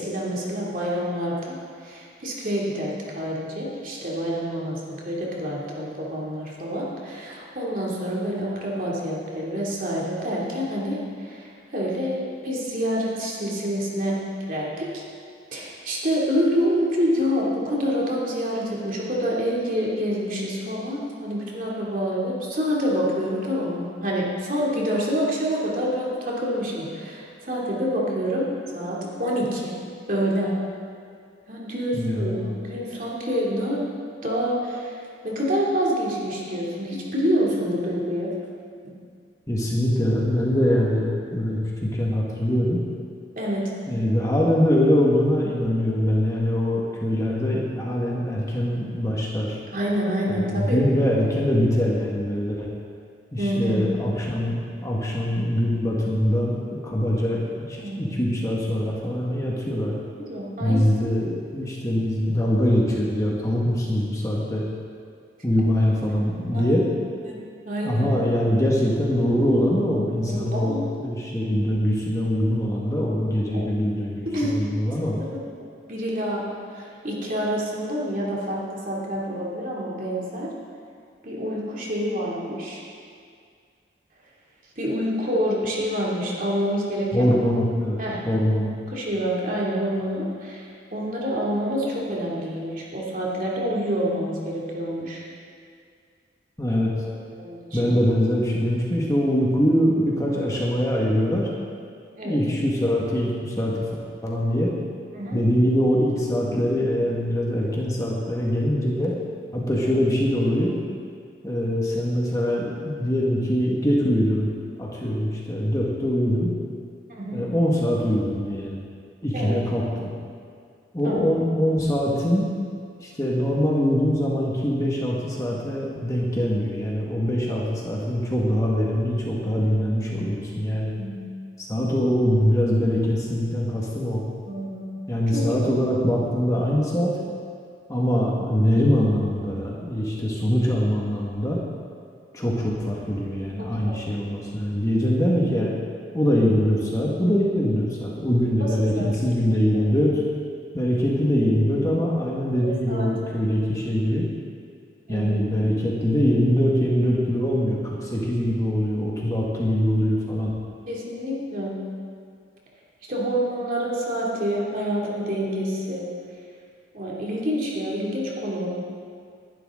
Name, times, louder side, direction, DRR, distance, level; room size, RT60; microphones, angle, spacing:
voice 1, 0.0-14.1 14.5-15.0 15.5-29.7 30.1-30.6 31.5-33.8 34.2-38.3 38.8-38.9 43.4-43.6 49.7-50.8 53.4-53.8 57.8-58.0 60.2-60.9 66.5-66.7 67.2-67.4 67.6-68.1 70.2-70.8 73.5-73.6 74.3-74.5 75.3-75.5 75.9-76.4 76.7-80.5 81.2-82.8 84.8-87.4 88.0-88.2 88.9-95.2 97.4-98.0 102.2-102.4 105.1-105.4 115.1-115.2 117.1-117.4 119.3-119.6 121.0-121.2 127.5-127.6 131.0-131.2 134.5-134.8 135.3-135.6 143.6-144.0 149.0-149.1 149.7-149.8 152.9-153.1 155.1-155.3 160.9-161.8 163.0-166.1 166.9-168.7, equal, 45° right, -4 dB, 2.8 m, -27 dB
voice 2, 31.9-32.6 39.5-42.8 43.9-49.6 50.3-52.7 53.3-54.5 54.8-59.9 60.6-64.6 65.4-66.8 67.8-75.2 87.1-88.0 88.2-88.7 96.6-96.9 97.7-101.5 102.2-103.9 104.2-104.7 105.3-109.1 109.5-110.8 111.4-114.5 114.8-116.5 117.3-118.8 119.2-120.1 120.9-122.5 123.0-130.9 131.6-134.2 135.1-137.1 137.9-141.6 142.3-145.7 146.1-150.2 150.7-154.3 155.1-160.5, equal, 15° left, -4 dB, 1.7 m, -23 dB
20.5 x 11.5 x 3.8 m, 2.2 s
head